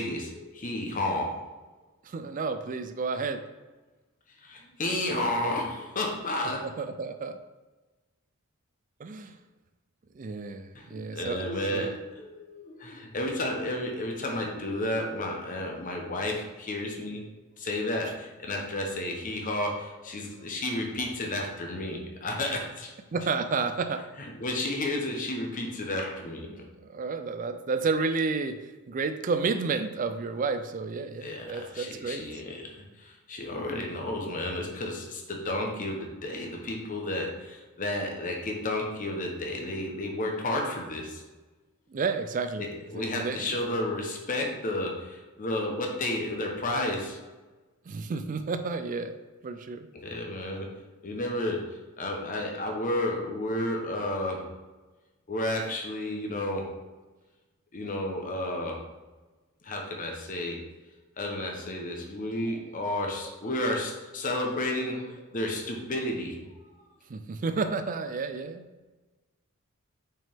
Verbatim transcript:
Please, hee-haw. No, please, go ahead. Hee-haw. yeah, yeah. So, uh, man. Every time, every every time I do that, my uh, my wife hears me say that, and after I say hee-haw, she's she repeats it after me. When she hears it, she repeats it after me. Uh, that's that's a really great commitment of your wife. So yeah, yeah, yeah that's that's she, great. She, she already knows, man. It's because it's the donkey of the day. The people that that that get donkey of the day, they they worked hard for this. Yeah, exactly. We have to show the respect, the the what they their prize. Yeah, for sure. Yeah, man. You never. I, I, I we're we're uh we're actually you know you know uh how can I say how can I say this we are we are celebrating their stupidity. Yeah, yeah.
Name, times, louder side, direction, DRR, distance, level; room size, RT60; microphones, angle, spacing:
voice 1, 0.0-1.4 4.4-6.6 10.7-17.2 17.6-22.9 24.4-26.6 31.2-32.7 33.0-41.2 42.6-47.2 49.9-50.7 51.0-54.5 55.3-56.7 57.7-58.8 59.6-60.6 61.2-66.4, left 1 dB, 35° left, 1 dB, 1.0 m, -32 dB
voice 2, 2.0-3.4 6.6-7.4 9.0-9.4 10.1-11.9 18.0-18.1 23.1-24.1 26.5-28.6 28.9-32.3 41.9-42.7 42.9-43.6 47.9-49.1 49.4-49.9 67.1-68.7, right 4 dB, 35° right, 9 dB, 0.4 m, -31 dB
5.8 x 4.6 x 3.5 m, 1.2 s
head